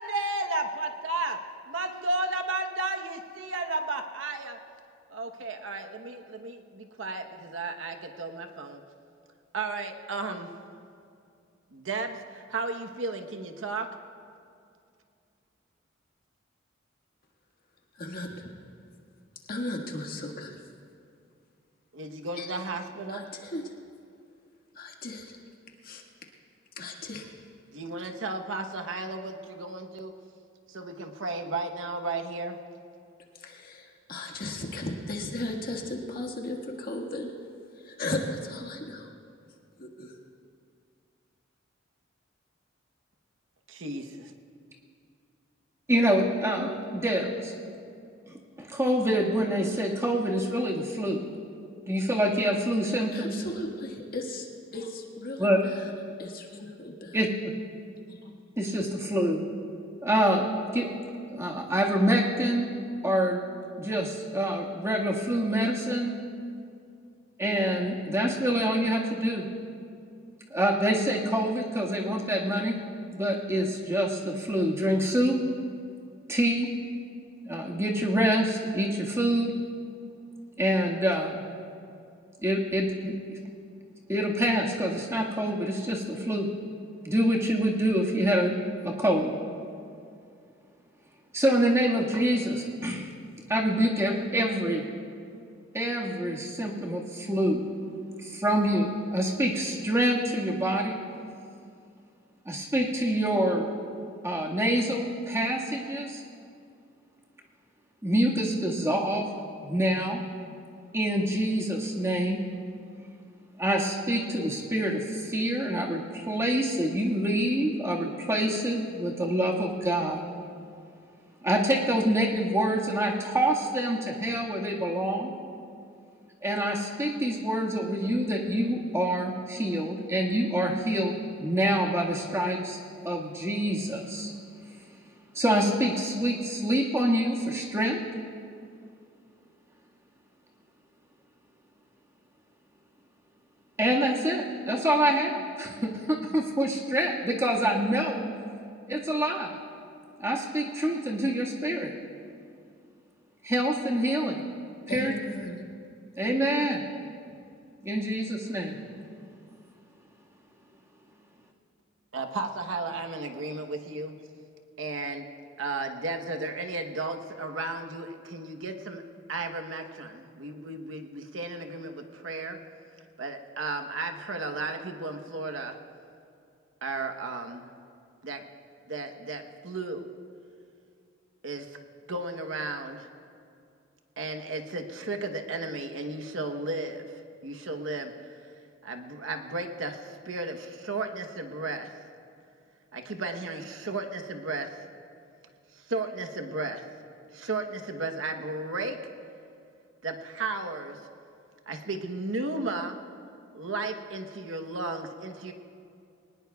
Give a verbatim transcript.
Okay, all right, let me let me be quiet because I, I can throw my phone. All right, um, Debs, how are you feeling? Can you talk? I'm not, I'm not doing so good. Did you go to the hospital? I did. I did. I did. Do you want to tell Apostle Hyla what you're going through so we can pray right now, right here? I just, they said I tested positive for COVID. That's all I know. Jesus. You know, uh, Debs, COVID, when they say COVID, is really the flu. Do you feel like you have flu symptoms? Absolutely. It's, it's really but bad. It's really bad. It, it's just the flu. Uh, get uh, ivermectin or just uh, regular flu medicine, and that's really all you have to do. Uh, they say COVID because they want that money, but it's just the flu. Drink soup, tea, uh, get your rest, eat your food, and uh, it, it, it'll pass because it's not COVID, it's just the flu. Do what you would do if you had a, a cold. So in the name of Jesus, I rebuke every, every symptom of flu from you. I speak strength to your body. I speak to your uh, nasal passages. Mucus dissolve now in Jesus' name. I speak to the spirit of fear and I replace it. You leave, I replace it with the love of God. I take those negative words and I toss them to hell where they belong. And I speak these words over you that you are healed, and you are healed now by the stripes of Jesus. So I speak sweet sleep on you for strength. And that's it. That's all I have for strength, because I know it's a lie. I speak truth into your spirit. Health and healing. Period. Amen. In Jesus' name. Apostle Hyla, I'm in agreement with you. And uh, Debs, are there any adults around you? Can you get some ivermectin? We, we, we, we stand in agreement with prayer. But um, I've heard a lot of people in Florida are um, that that that flu is going around, and it's a trick of the enemy, and you shall live. You shall live. I, I break the spirit of shortness of breath. I keep on hearing shortness of breath, shortness of breath, shortness of breath. I break the powers. I speak pneuma life into your lungs, into your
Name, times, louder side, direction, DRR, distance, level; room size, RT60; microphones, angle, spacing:
voice 1, 0.0-1.4 1.7-4.6 5.1-8.8 9.5-10.5 11.7-13.9 21.9-23.2 27.7-30.1 30.7-32.6 43.7-44.3 162.1-164.1 164.8-165.3 165.6-169.0 169.3-172.6 173.2-175.7 176.8-177.6 178.2-178.4 178.9-180.1 181.4-181.7 182.1-183.0 184.2-187.1 187.4-188.3 188.8-191.9 192.9-194.7 195.7-196.8 197.3-199.0 200.0-201.0 201.7-202.9 203.5-205.5, right 2 dB, 90° right, 5 dB, 1.0 m, -34 dB
voice 2, 17.9-18.5 19.5-20.6 22.3-22.5 23.1-23.7 24.7-25.4 25.8-26.0 26.8-27.3 33.3-37.3 37.7-39.1 39.8-40.2 53.1-55.9 56.2-57.2 58.1-58.3 154.9-155.6, left 2 dB, 50° left, 0 dB, 1.7 m, -36 dB
voice 3, 45.9-47.5 48.6-51.3 51.9-53.3 55.4-55.6 57.1-57.3 58.6-59.4 60.0-60.9 61.3-62.7 63.0-63.4 63.8-66.1 67.4-69.5 70.5-72.8 73.1-75.4 76.3-76.7 77.4-79.5 80.6-81.4 82.4-83.1 84.1-86.5 87.0-88.6 88.8-89.3 91.3-93.1 93.5-94.9 95.7-97.7 98.2-101.0 102.5-103.7 104.2-106.2 108.0-109.3 109.6-110.2 110.9-112.4 113.6-120.2 121.4-125.3 126.4-131.1 131.4-132.8 133.0-134.3 135.3-138.0 143.8-148.2 148.9-149.5 150.2-151.9 153.4-154.4 154.9-155.1 156.1-156.9 157.8-158.8, equal, 15° right, -2 dB, 1.7 m, -26 dB
23.0 x 19.5 x 2.3 m, 2.4 s
head